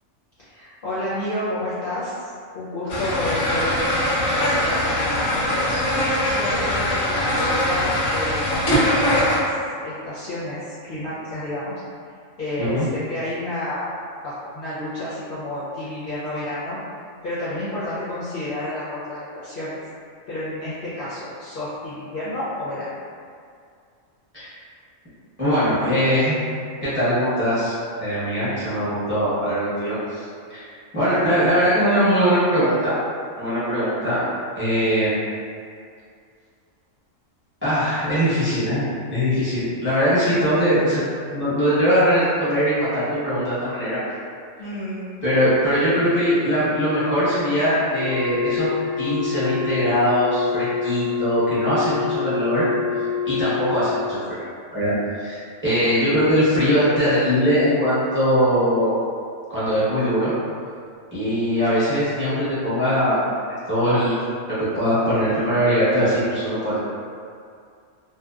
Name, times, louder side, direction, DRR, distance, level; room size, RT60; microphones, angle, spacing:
voice 1, 0.4-5.8 6.3-9.5 9.8-11.8 12.4-13.9 14.2-16.8 17.2-19.7 20.3-22.9 44.6-45.1, left 1 dB, 60° left, -11 dB, 0.6 m, -30 dB
sound 1, 2.9-9.4, left 1 dB, 90° left, 1.1 m, -22 dB
voice 2, 25.4-26.4 26.8-30.7 30.9-32.9 33.4-34.2 34.6-35.2 37.6-41.0 41.3-44.0 45.2-52.6 53.3-54.4 54.7-59.0 59.5-60.3 61.1-63.2 63.5-64.1 64.5-66.8, equal, 10° right, -13 dB, 0.7 m, -21 dB
Wind instrument woodwind instrument, 47.9-54.1, left 7 dB, 65° right, 0.8 m, -26 dB
2.7 x 2.1 x 2.3 m, 2.3 s
omnidirectional pair, 1.3 m